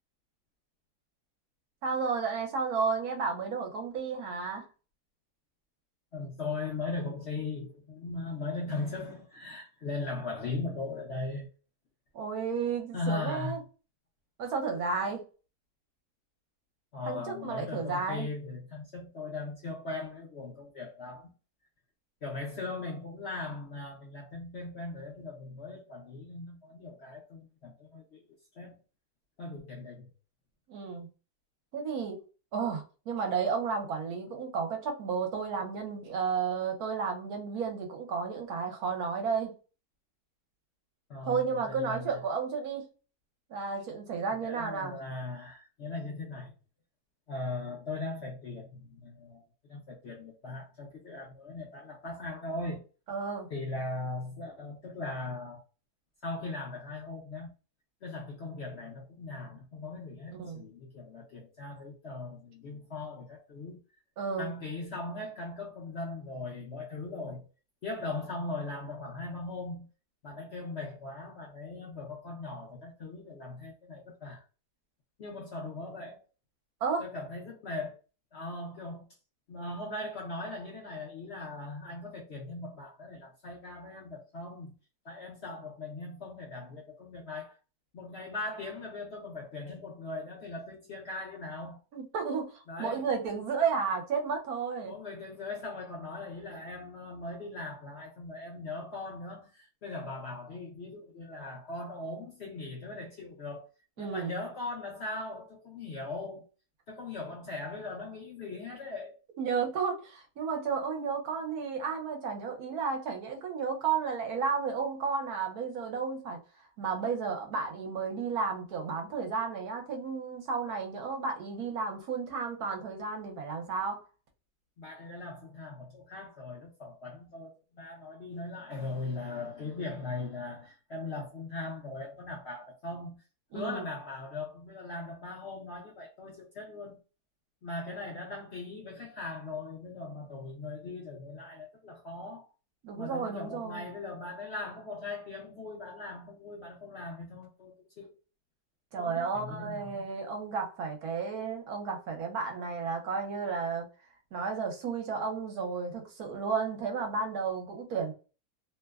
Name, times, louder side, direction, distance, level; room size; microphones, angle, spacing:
voice 1, 1.8-4.7 12.1-13.6 14.4-15.2 17.1-18.3 30.7-31.1 31.7-32.2 32.5-39.5 41.2-42.9 43.5-45.0 53.1-53.5 60.4-60.7 64.2-64.5 76.8-77.1 91.9-95.0 104.0-104.4 109.4-116.4 116.8-124.0 133.5-133.9 142.8-143.8 148.9-153.9 154.3-158.1, right 5 dB, 70° right, 1.2 m, -32 dB
voice 2, 6.1-11.5 12.9-13.6 16.9-21.3 22.2-28.8 29.4-30.1 41.1-42.2 44.4-46.5 47.3-52.8 53.5-55.6 56.2-57.5 58.0-63.8 64.4-67.5 67.8-69.9 70.2-74.4 75.2-76.2 77.0-78.0 78.3-79.1 79.5-84.7 85.0-87.6 87.9-91.8 92.7-93.1 94.8-103.7 104.0-106.5 106.9-109.2 124.8-133.2 133.5-137.0 137.6-142.5 142.9-148.1 149.0-150.0, left 3 dB, 60° left, 0.7 m, -39 dB
2.9 x 2.1 x 2.3 m
omnidirectional pair, 1.7 m